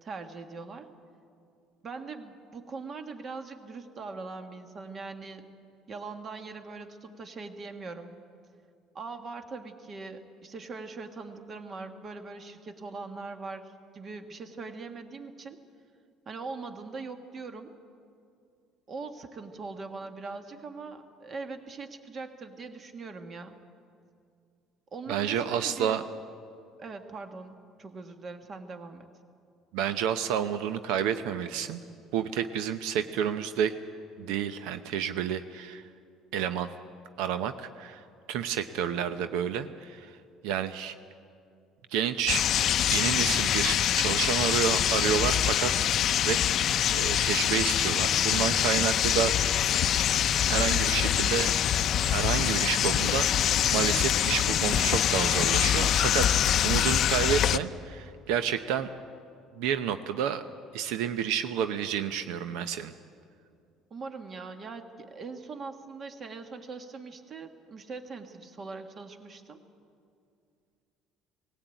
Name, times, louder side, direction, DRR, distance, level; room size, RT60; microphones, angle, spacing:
voice 1, 0.0-0.9 1.8-5.5 5.9-8.2 8.9-15.6 16.2-17.7 18.9-23.6 24.9-26.0 26.8-29.1 63.9-69.6, right 4 dB, 35° right, 7 dB, 1.5 m, -41 dB
voice 2, 25.1-26.0 29.7-31.8 32.1-33.8 34.2-35.8 36.3-36.7 37.2-38.0 38.3-40.2 40.4-40.9 41.9-42.4 42.9-45.9 46.2-46.4 46.9-49.3 50.5-51.5 52.0-58.9 59.6-60.4 60.7-62.9, right 9 dB, 85° right, 10 dB, 0.8 m, -30 dB
sound 1, 42.3-57.6, left 10 dB, 50° left, 0.5 m, -25 dB
18.5 x 17.0 x 9.1 m, 2.4 s
cardioid pair, 125°, 0 cm